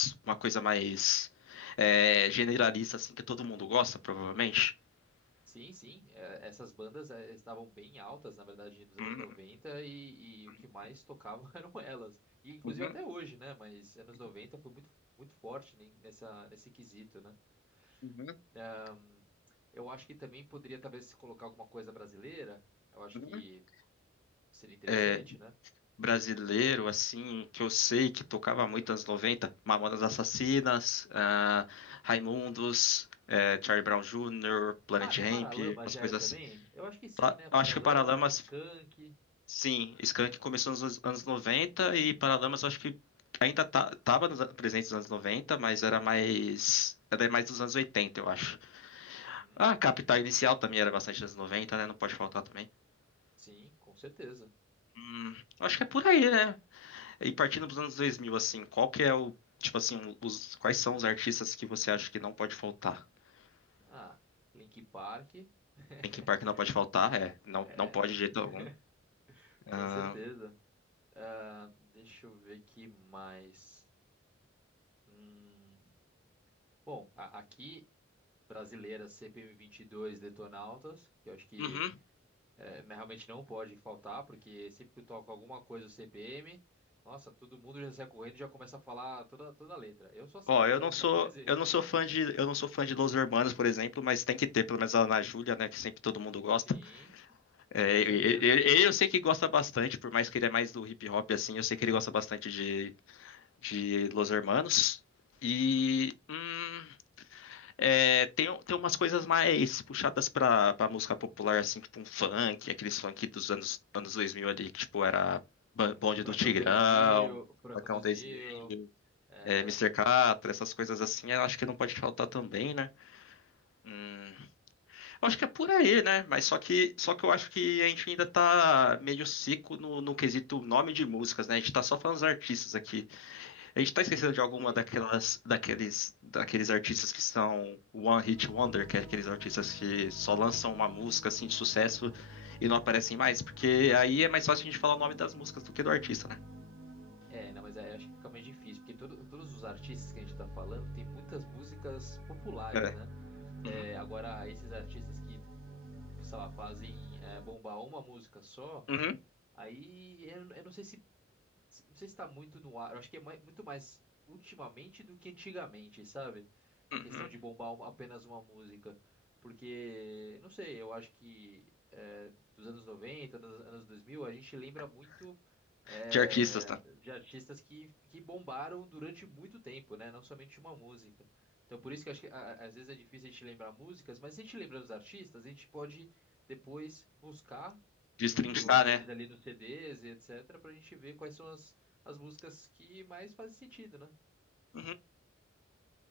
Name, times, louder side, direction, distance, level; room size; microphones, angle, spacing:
voice 1, 0.0-4.7 9.0-9.3 12.8-12.9 18.0-18.4 23.1-23.4 24.9-25.2 26.0-36.3 37.2-38.4 39.5-42.9 43.4-52.7 55.0-59.3 59.6-63.0 66.1-68.7 69.7-70.1 81.6-81.9 90.5-97.3 97.7-105.0 105.4-107.0 107.3-115.4 115.8-117.3 117.9-118.9 119.4-123.3 123.8-124.5 124.9-146.4 152.7-152.9 153.6-153.8 158.9-159.2 166.9-167.3 175.9-176.6 188.2-189.0 194.7-194.9, left 7 dB, 70° left, 0.4 m, -30 dB
voice 2, 5.5-12.2 12.4-14.8 15.2-17.3 17.8-18.1 18.5-19.2 19.7-22.6 22.9-23.6 24.5-25.5 35.0-38.2 38.5-39.1 49.3-49.6 53.4-54.5 63.8-64.2 64.5-65.5 65.8-66.3 66.5-66.7 67.6-68.7 69.3-70.5 71.2-73.8 75.1-75.8 76.9-77.8 78.5-81.8 82.6-86.6 87.0-91.5 96.6-97.1 97.9-98.6 116.2-118.7 119.3-119.8 134.6-134.8 147.3-153.1 153.6-155.4 156.2-158.8 159.5-161.0 161.7-164.0 164.3-166.7 167.0-169.0 169.4-171.7 171.9-175.3 175.9-181.1 181.7-186.1 186.5-187.8 188.3-191.7 192.1-194.1, equal, 10° right, 0.6 m, -48 dB
sound 1, 138.3-157.5, equal, 90° right, 0.7 m, -48 dB
3.7 x 2.2 x 2.5 m
head